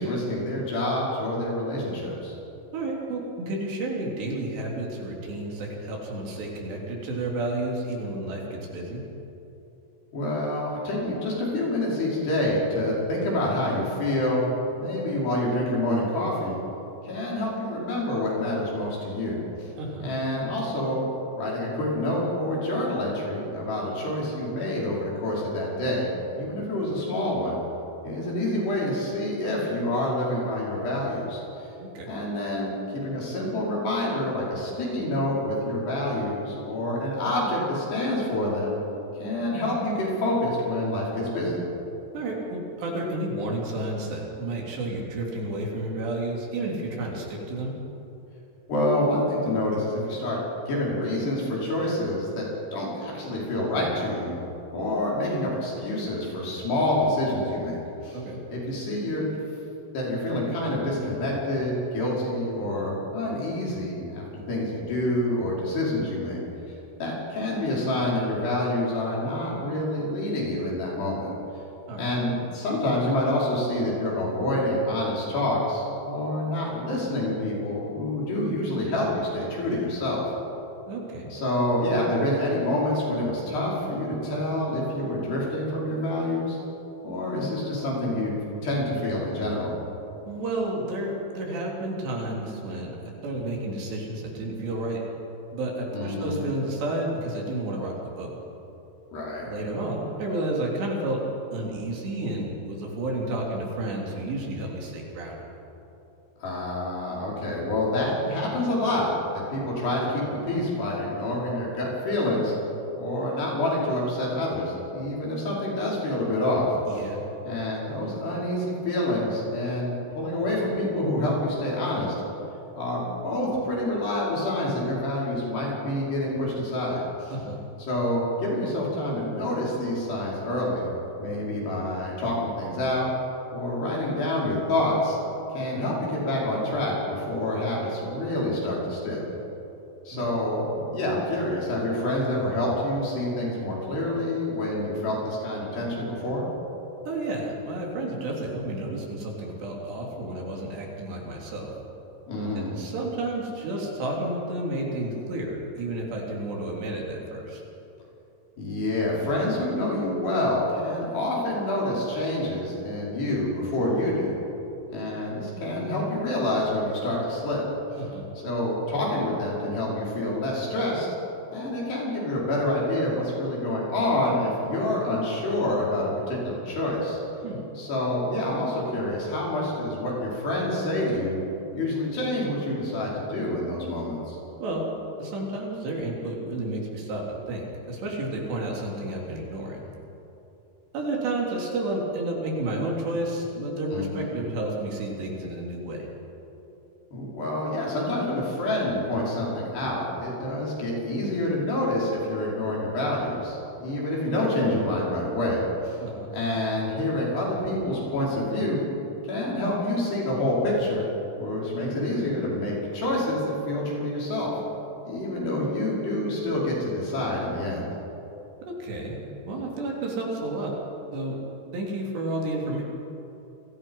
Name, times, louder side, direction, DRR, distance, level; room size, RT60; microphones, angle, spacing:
voice 1, 0.0-2.3 10.1-14.5 14.8-16.6 17.0-19.7 20.0-21.1 21.4-26.1 26.4-27.6 28.0-31.4 32.1-38.7 39.2-41.6 48.7-50.4 50.7-52.5 52.7-54.4 54.7-58.2 58.5-59.3 59.9-66.4 67.0-71.3 72.0-80.2 81.3-86.6 87.0-88.3 88.6-89.8 95.9-96.4 99.1-99.5 106.4-109.1 109.3-112.5 113.0-117.1 117.4-122.1 122.8-127.3 127.8-130.9 131.2-133.1 133.5-135.2 135.5-139.2 140.1-146.5 152.3-152.7 158.6-164.4 164.9-167.6 168.4-171.1 171.5-177.2 177.8-181.4 181.7-184.4 193.9-194.3 197.1-206.0 206.3-208.8 209.3-211.1 211.4-214.6 215.1-217.8, left 1 dB, 75° left, -4 dB, 7.3 m, -27 dB
voice 2, 2.7-9.0 19.8-20.1 31.8-32.1 42.1-47.7 58.1-58.4 71.9-72.1 80.9-81.3 90.3-92.9 93.2-95.0 95.5-98.3 99.4-101.2 101.5-105.4 116.9-117.2 127.3-127.6 140.1-140.3 147.1-151.7 152.6-157.6 168.0-168.3 177.4-177.6 184.6-184.9 185.2-189.9 190.9-196.1 206.0-206.3 218.6-219.2 219.5-220.8 221.1-221.4 221.7-222.8, right 2 dB, 80° right, -2 dB, 5.6 m, -31 dB
29.0 x 21.0 x 5.6 m, 3.0 s
omnidirectional pair, 4.9 m